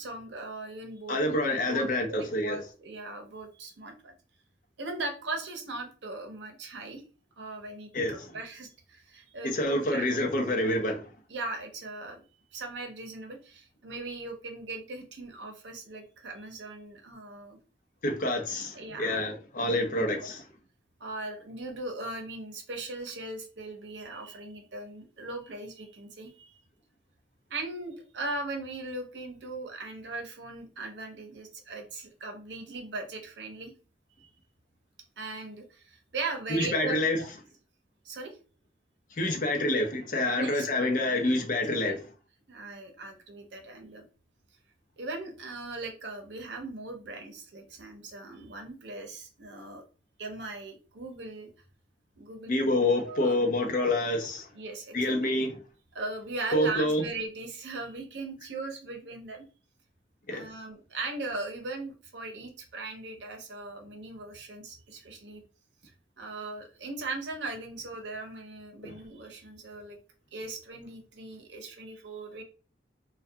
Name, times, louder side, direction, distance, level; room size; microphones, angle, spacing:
voice 1, 0.0-4.1 4.8-7.0 7.4-10.3 11.3-12.2 12.5-17.6 18.7-19.3 19.6-19.8 21.0-26.6 27.5-33.7 34.2-34.3 35.2-37.3 38.0-38.4 40.3-40.7 41.6-42.0 42.5-44.0 45.0-49.8 50.2-51.5 52.2-52.6 53.0-54.0 54.5-55.4 55.9-59.4 60.3-65.4 65.8-65.9 66.2-70.0 70.3-72.4, right 2 dB, 85° right, 0.6 m, -39 dB
voice 2, 1.1-2.6 7.9-8.2 9.4-11.0 18.0-20.4 36.5-37.2 39.2-42.0 52.5-54.5 54.9-55.6 56.5-57.0 60.3-60.5 68.8-69.0, left 1 dB, 50° left, 0.5 m, -27 dB
2.6 x 2.2 x 2.2 m
head